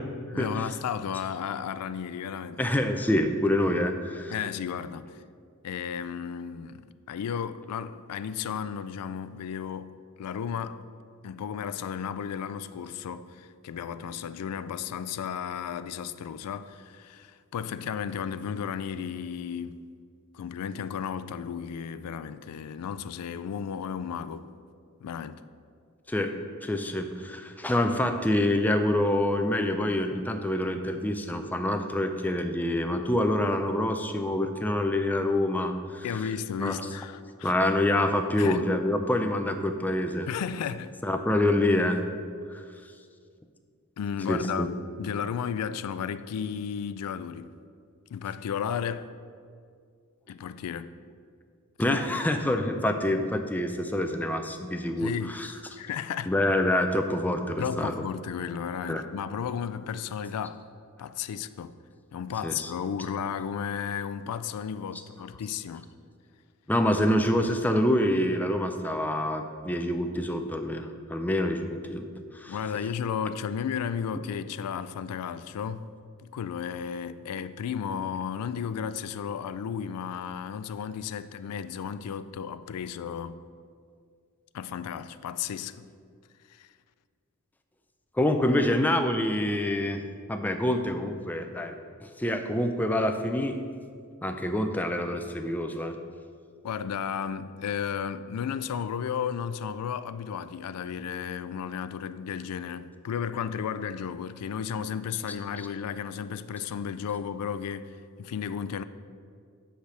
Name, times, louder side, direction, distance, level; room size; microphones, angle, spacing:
voice 1, 0.3-2.6 4.3-5.2 5.6-9.9 10.2-10.8 11.2-19.8 20.3-24.5 25.0-25.4 36.0-37.6 38.4-38.6 40.3-40.9 44.0-47.5 48.1-49.1 50.3-50.9 51.8-52.0 52.4-52.5 55.0-55.4 55.8-56.3 57.6-60.7 61.0-61.7 62.1-65.8 72.5-75.9 76.2-83.4 84.5-85.9 86.5-86.7 96.6-108.8, left 7 dB, 90° left, 0.3 m, -34 dB
voice 2, 2.6-4.4 26.1-26.3 26.6-36.1 36.6-36.8 37.4-40.3 41.0-42.0 42.5-42.6 44.3-44.7 51.8-55.5 56.3-58.0 58.9-59.0 62.4-62.7 66.7-72.1 72.3-72.6 88.2-90.0 90.3-93.6 94.2-96.0, left 1 dB, 10° left, 0.4 m, -26 dB
8.0 x 3.4 x 6.1 m
head